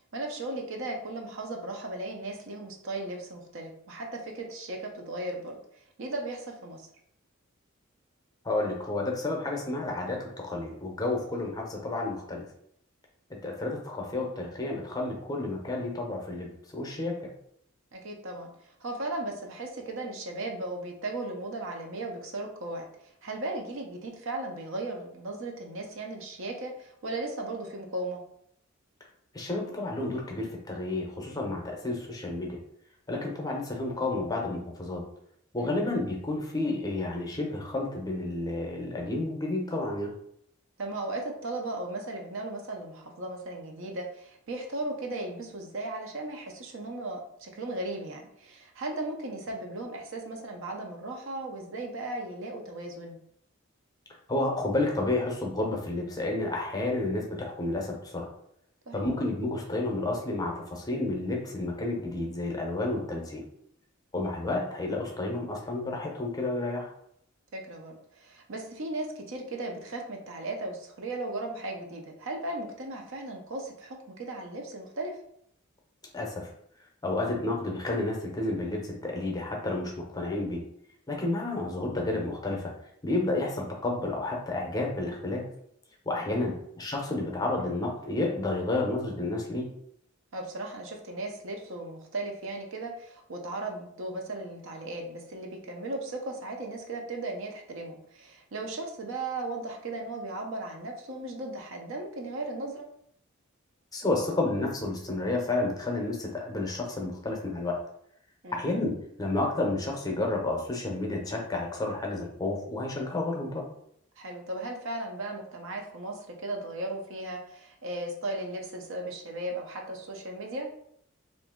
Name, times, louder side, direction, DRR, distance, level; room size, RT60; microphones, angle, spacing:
voice 1, 0.1-6.9 17.9-18.5 18.8-28.2 35.6-35.8 40.8-53.2 58.9-59.1 67.5-75.2 86.1-86.6 90.3-102.8 108.4-108.7 114.2-120.7, right 2 dB, 65° right, 2 dB, 0.6 m, -36 dB
voice 2, 8.4-12.4 13.3-17.3 29.3-32.6 33.1-35.0 35.5-40.1 54.3-58.3 58.9-63.4 64.1-66.9 76.1-76.5 77.0-80.6 81.1-82.7 83.0-85.4 86.1-89.7 103.9-107.8 108.5-113.6, left 2 dB, 20° left, 0 dB, 0.6 m, -31 dB
2.9 x 2.5 x 3.6 m, 0.71 s
head